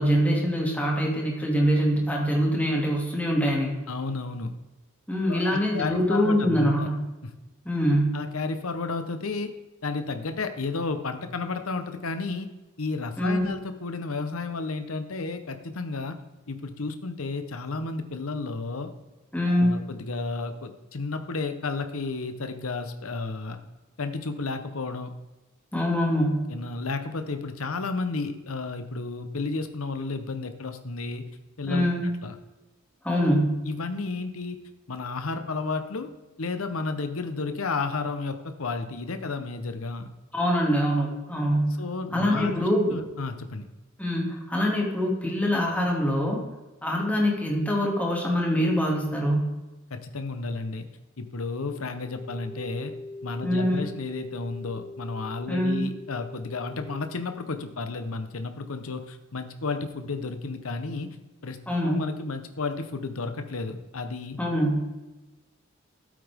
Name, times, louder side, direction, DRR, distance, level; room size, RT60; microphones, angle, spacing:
voice 1, 0.0-3.8 5.1-7.0 7.6-8.2 13.2-13.5 19.3-19.8 25.7-26.4 31.7-32.1 33.0-33.6 40.3-41.8 42.1-43.0 44.0-46.4 46.8-49.5 53.4-53.8 55.5-55.9 61.7-62.0 64.4-64.8, equal, 5° left, -2 dB, 2.4 m, -24 dB
voice 2, 3.9-4.5 5.3-6.9 8.1-9.5 9.8-12.5 12.8-16.1 16.5-18.9 19.5-23.6 24.0-25.1 26.5-31.3 31.6-31.8 32.2-32.4 33.6-34.6 34.9-36.1 36.4-40.1 41.8-43.6 49.9-50.9 51.2-52.9 53.2-61.1 61.4-61.6 61.9-64.4, left 3 dB, 80° left, 7 dB, 0.9 m, -32 dB
sound 1, 51.9-56.9, left 2 dB, 55° right, 1.9 m, -42 dB
12.5 x 8.6 x 3.6 m, 1.1 s
head